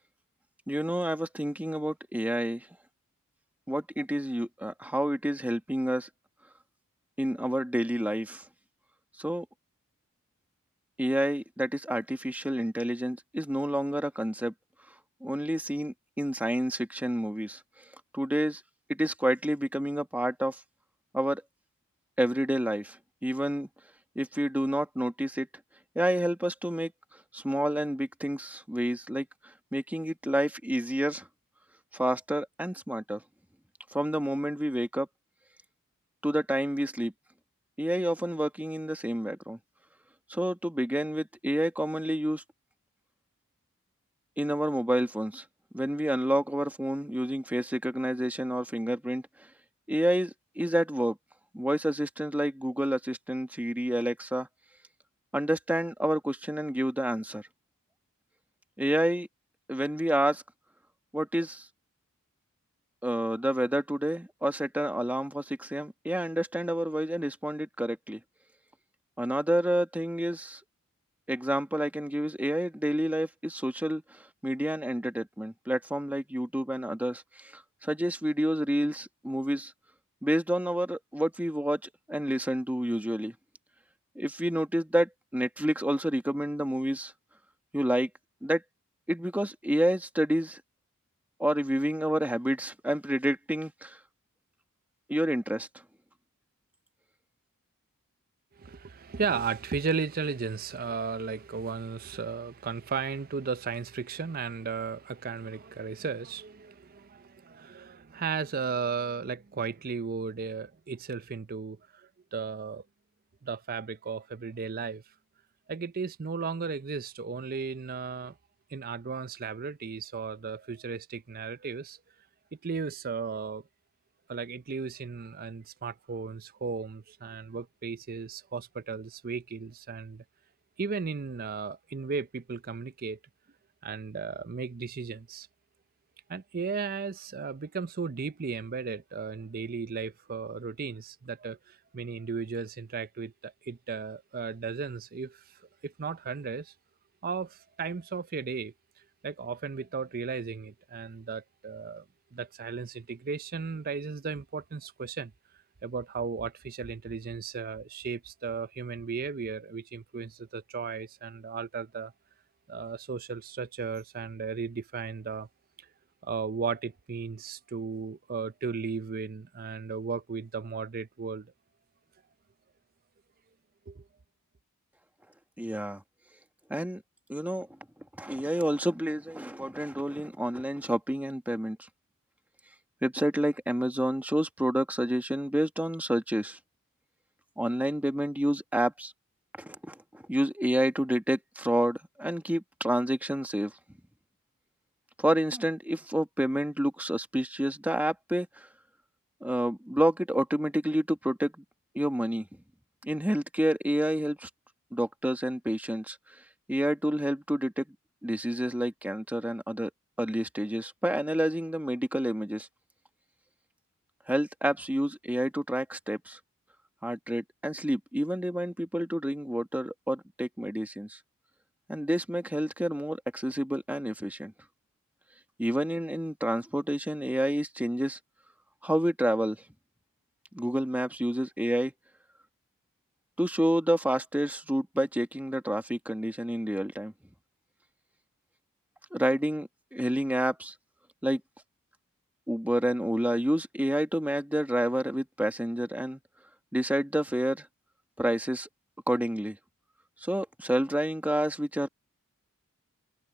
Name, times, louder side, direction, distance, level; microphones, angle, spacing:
voice 1, 0.7-2.7 3.7-6.1 7.2-8.4 9.2-9.5 11.0-14.5 15.2-17.6 18.1-18.6 18.9-20.6 21.1-21.4 22.2-23.7 24.1-25.5 25.9-26.9 27.3-31.3 31.9-33.2 33.9-35.1 36.2-37.1 37.8-39.6 40.3-42.4 44.4-45.4 45.7-49.2 49.9-51.2 51.5-54.5 55.3-57.4 58.8-59.3 59.7-60.4 61.1-61.7 63.0-68.2 69.2-70.6 71.3-74.0 74.4-79.7 80.2-83.3 84.1-87.1 87.7-88.1 88.4-88.6 89.1-90.6 91.4-94.0 95.1-95.7 175.6-176.0 176.7-177.0 177.3-177.7 178.2-181.8 183.0-186.6 187.6-189.1 189.6-193.7 195.2-198.7 199.4-201.6 201.9-202.5 203.0-204.5 204.9-206.2 206.7-207.8 208.2-209.9 210.2-212.7 214.3-216.4 217.0-221.2 221.9-224.5 225.6-228.2 228.8-229.6 230.5-231.9 233.4-237.1 239.1-240.7 241.2-241.4 242.5-246.2 246.7-247.7 248.2-248.7 249.1-249.6 250.2-251.9, equal, 5° right, 1.5 m, -29 dB
voice 2, 98.6-112.8 113.4-115.0 115.7-118.3 118.7-122.0 122.6-123.6 124.3-130.2 130.8-133.2 133.8-135.5 136.3-145.4 145.8-146.7 147.2-148.7 149.2-152.0 152.3-155.3 155.8-162.1 162.7-165.5 166.2-171.5 173.9-174.0, right 5 dB, 40° right, 0.5 m, -35 dB
head